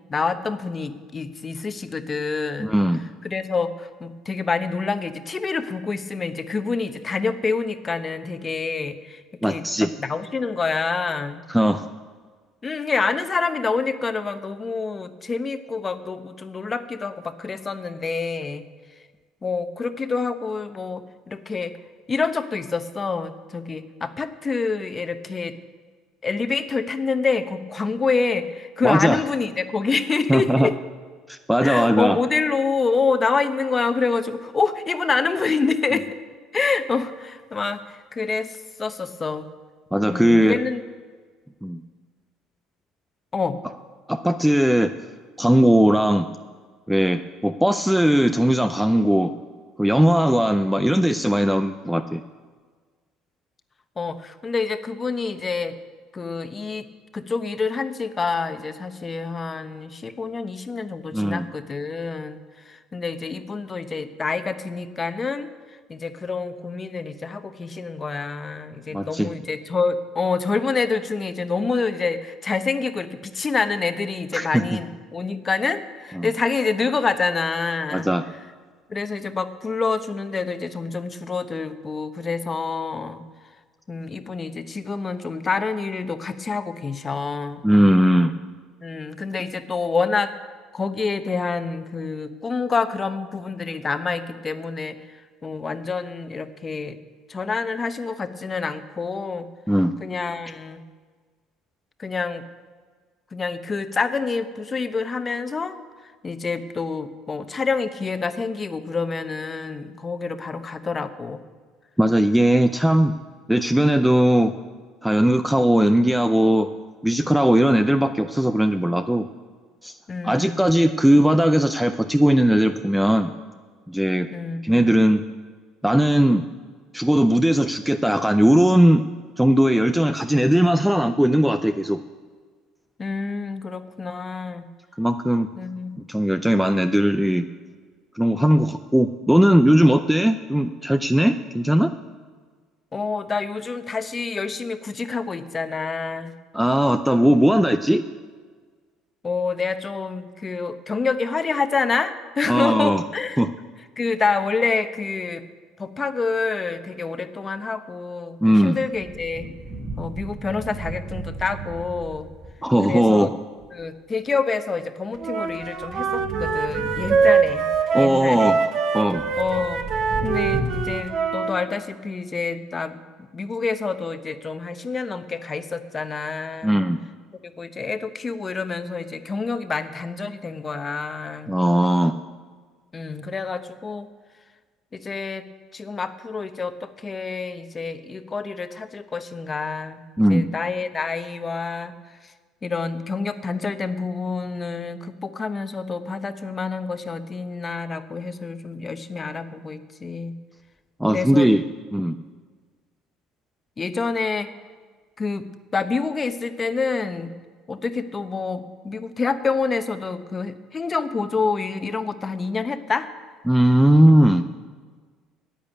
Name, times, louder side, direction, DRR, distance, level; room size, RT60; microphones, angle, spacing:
voice 1, 0.1-2.7 3.2-9.6 10.0-11.4 12.6-18.6 19.4-21.7 22.1-25.5 26.2-30.7 31.6-36.1 36.5-39.5 40.0-40.8 43.3-43.6 54.0-55.7 56.1-56.8 57.1-62.4 62.7-65.5 65.9-78.1 78.9-83.2 83.9-87.6 88.8-90.3 90.7-95.0 95.4-97.0 97.3-99.5 100.0-100.8 102.0-102.4 103.3-105.8 106.0-111.4 120.1-120.6 124.3-124.8 133.0-134.6 135.6-136.0 142.9-146.3 149.2-153.4 154.0-155.4 155.8-159.5 160.0-162.3 162.8-163.3 163.7-167.7 167.9-168.6 169.4-169.8 170.2-176.8 177.6-181.6 182.9-184.1 184.9-185.4 185.7-190.0 190.3-191.9 192.2-192.3 192.6-200.3 201.1-201.5 203.8-204.5 205.2-205.5 205.7-207.3 207.7-213.1, left 4 dB, 25° left, 10 dB, 0.9 m, -27 dB
voice 2, 2.6-3.0 9.4-9.9 11.5-11.9 28.8-29.2 30.3-30.7 31.3-32.2 39.9-40.6 41.6-41.8 44.1-44.9 45.4-46.3 46.9-49.3 49.8-52.2 61.1-61.5 68.9-69.3 74.3-74.6 76.2-76.3 77.9-78.2 87.6-88.3 99.7-99.9 112.0-113.1 113.5-114.5 115.0-116.7 117.0-119.3 119.8-119.9 120.2-123.3 123.9-124.3 124.6-125.2 125.8-126.4 126.9-129.0 129.4-132.0 135.0-135.5 136.1-137.5 138.1-141.9 146.5-148.0 152.5-153.0 153.4-153.5 158.4-158.8 162.6-163.3 167.9-168.6 168.9-169.2 176.6-177.0 181.5-182.1 190.2-190.5 201.0-201.6 201.9-202.2 213.5-214.4, equal, 5° right, 9 dB, 0.5 m, -18 dB
sound 1, 158.8-162.6 163.6-163.9 165.2-167.8 169.1-171.0, right 1 dB, 35° right, 4.7 m, -34 dB
Wind instrument woodwind instrument, 165.2-171.5, right 5 dB, 55° right, 1.4 m, -23 dB
10.5 x 8.8 x 8.6 m, 1.5 s
cardioid pair, 110°, 0 cm